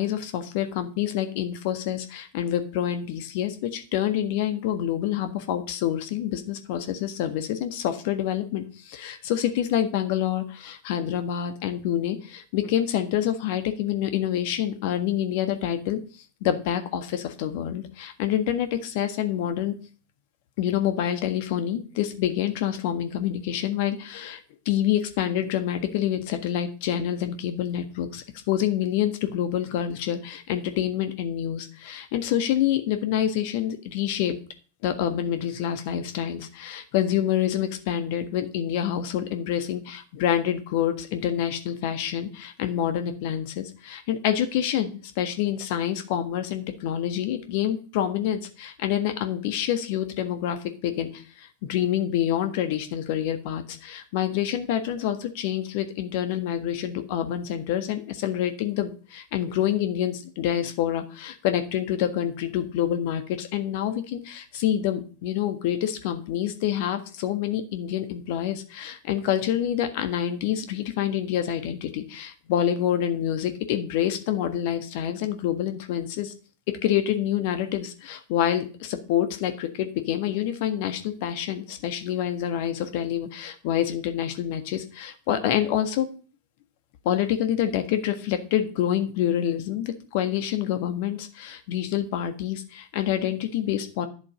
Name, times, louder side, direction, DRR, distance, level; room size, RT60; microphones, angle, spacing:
voice 1, 0.0-16.0 16.4-19.7 20.6-24.4 24.6-34.3 34.8-76.3 76.7-86.1 87.0-94.1, left 10 dB, 50° left, 8 dB, 1.5 m, -27 dB
11.0 x 7.3 x 5.0 m, 0.39 s
figure-of-eight pair, 90°, 0 cm